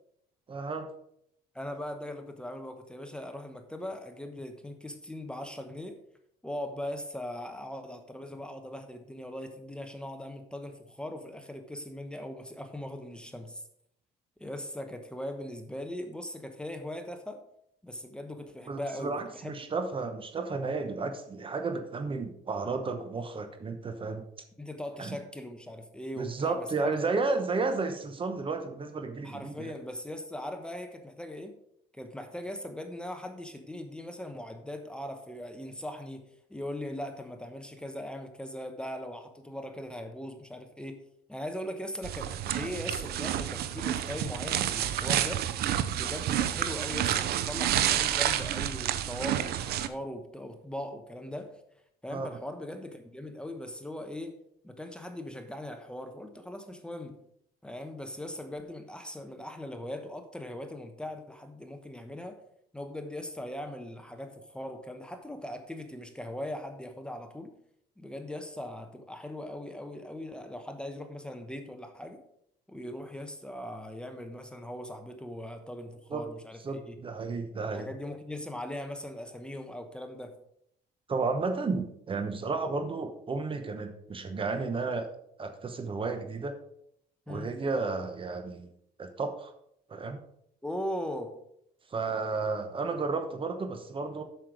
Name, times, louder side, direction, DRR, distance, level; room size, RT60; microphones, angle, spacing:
voice 1, 0.5-0.9 18.7-24.2 25.0-25.1 26.1-29.7 52.1-52.4 76.1-76.2 76.6-77.9 81.1-85.1 85.4-86.6 87.3-88.7 89.0-89.5 89.9-90.2 91.9-94.2, right 4 dB, 30° right, 7 dB, 1.0 m, -32 dB
voice 2, 1.5-6.0 6.4-13.6 14.4-17.4 17.8-19.7 24.6-27.2 29.2-31.5 31.9-36.2 36.5-41.0 41.3-45.5 45.9-51.5 52.0-57.2 57.6-62.4 62.7-67.5 68.0-72.2 72.7-77.0 77.7-80.3 87.3-87.5 90.6-91.4, left 1 dB, 5° left, 6 dB, 1.0 m, -40 dB
sound 1, 42.0-49.9, right 11 dB, 70° right, 0.7 m, -29 dB
7.8 x 6.5 x 5.0 m, 0.73 s
cardioid pair, 110°, 17 cm